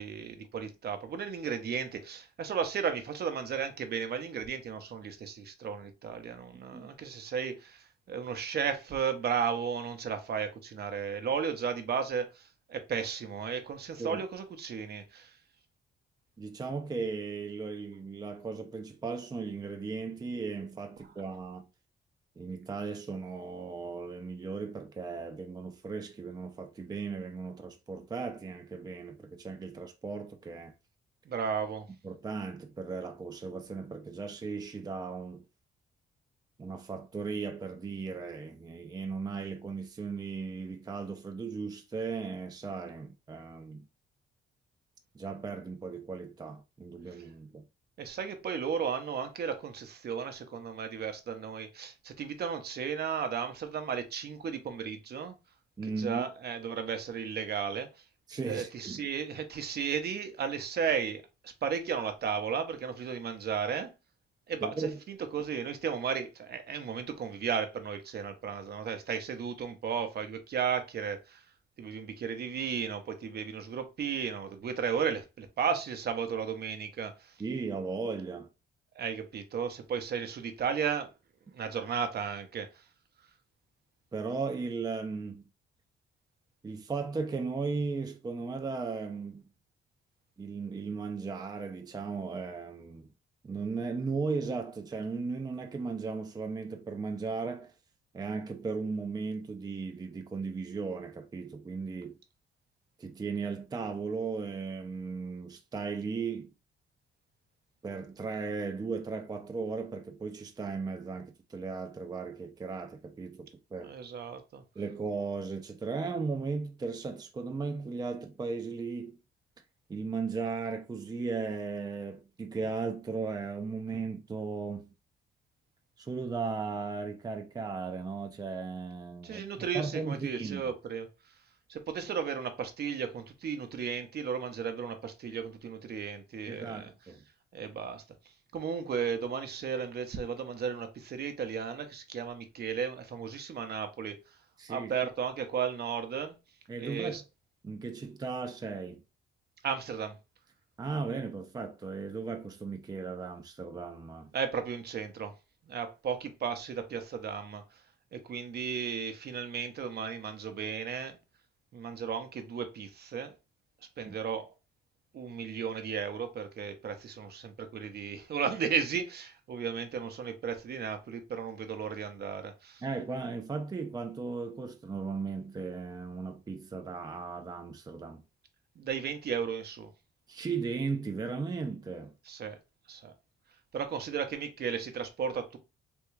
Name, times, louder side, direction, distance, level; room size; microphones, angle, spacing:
voice 1, 0.0-15.3 31.3-31.9 47.1-47.2 48.0-55.3 55.8-57.9 58.5-63.9 64.5-71.4 71.8-77.3 79.0-81.1 81.5-82.8 113.8-114.6 129.2-131.1 131.7-136.9 137.5-138.0 138.5-144.2 144.7-146.4 146.8-147.2 149.6-150.2 154.3-155.3 155.7-157.8 158.1-161.2 161.7-163.4 164.0-164.4 165.1-172.8 178.8-179.9 182.3-182.6 182.9-183.1 183.7-185.6, right 7 dB, 55° right, 0.7 m, -34 dB
voice 2, 6.5-6.9 14.0-14.2 16.4-21.6 22.4-30.7 32.0-35.4 36.6-43.8 45.1-47.7 55.8-56.2 58.3-59.1 64.6-65.0 77.4-78.5 84.1-85.4 86.6-89.4 90.4-93.1 93.4-97.7 98.1-102.2 103.0-106.5 107.8-114.0 114.8-119.2 119.9-124.9 126.0-129.4 129.7-130.7 136.5-137.2 144.6-144.9 146.7-147.2 147.6-149.0 150.8-154.3 164.1-164.2 172.8-178.2 180.3-182.1, right 4 dB, 20° right, 0.5 m, -36 dB
3.5 x 2.3 x 3.1 m
cardioid pair, 90°, 20 cm